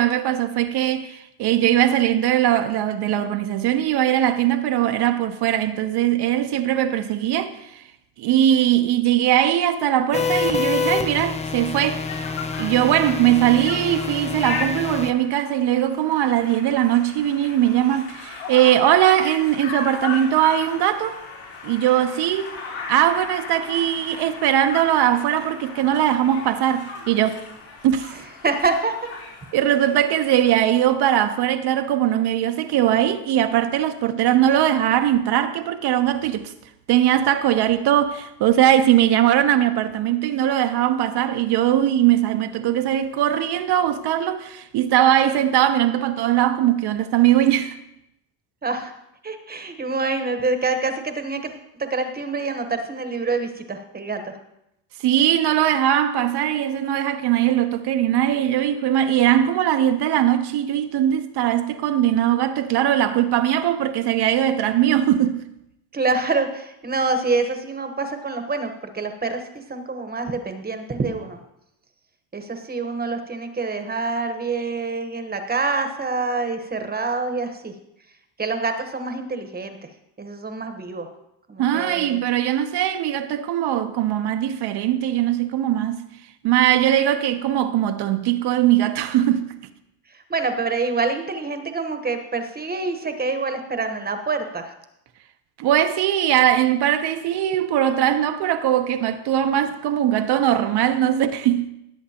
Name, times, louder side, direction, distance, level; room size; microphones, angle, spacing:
voice 1, 0.0-7.8 8.2-12.0 12.6-21.2 21.6-22.6 22.9-27.4 27.8-28.2 29.5-36.5 36.9-47.8 55.0-65.4 81.6-86.0 86.4-89.5 95.6-101.7, right 11 dB, 55° right, 0.9 m, -20 dB
sound 1, 10.1-15.1, left 5 dB, 15° left, 0.5 m, -27 dB
Conversation, 11.0-30.6, left 4 dB, 70° left, 4.3 m, -36 dB
voice 2, 28.4-29.1 48.6-48.9 49.2-54.4 65.9-71.4 72.3-77.7 78.4-79.8 80.2-81.1 81.5-82.2 90.1-94.7, right 3 dB, 20° right, 1.2 m, -26 dB
18.0 x 8.1 x 2.9 m
cardioid pair, 110°, 48 cm